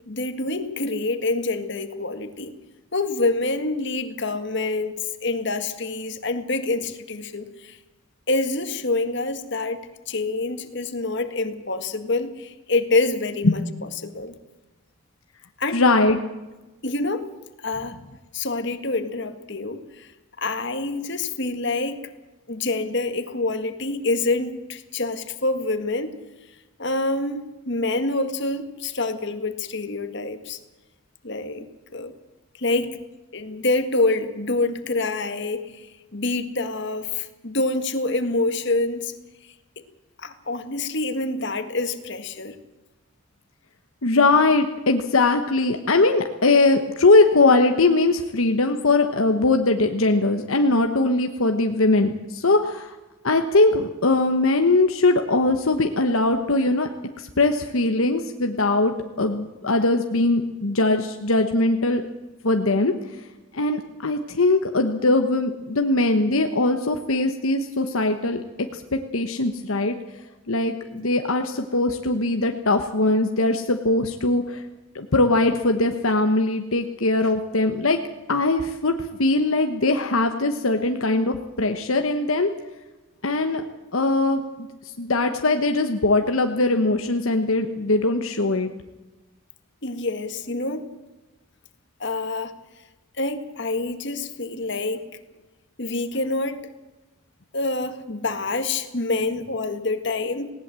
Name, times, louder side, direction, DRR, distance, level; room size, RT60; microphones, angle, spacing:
voice 1, 0.1-2.6 2.9-7.8 8.3-13.6 14.0-14.3 15.6-15.8 16.8-17.3 17.6-18.0 18.3-20.1 20.4-22.0 22.5-26.1 26.8-30.6 31.2-31.7 31.9-32.1 32.5-33.0 33.3-39.1 39.4-39.5 40.2-42.6 89.8-90.9 92.0-92.5 93.2-95.1 95.8-96.6 97.5-100.5, left 2 dB, 55° left, 9 dB, 1.8 m, -26 dB
voice 2, 15.7-16.2 44.0-52.9 53.2-56.9 57.2-62.0 62.4-63.2 63.5-68.4 68.7-69.9 70.5-74.6 74.9-78.0 78.3-82.5 83.2-83.6 83.9-84.7 85.0-88.7, left 2 dB, 70° left, 6 dB, 1.2 m, -21 dB
19.5 x 18.0 x 7.6 m, 1.1 s
head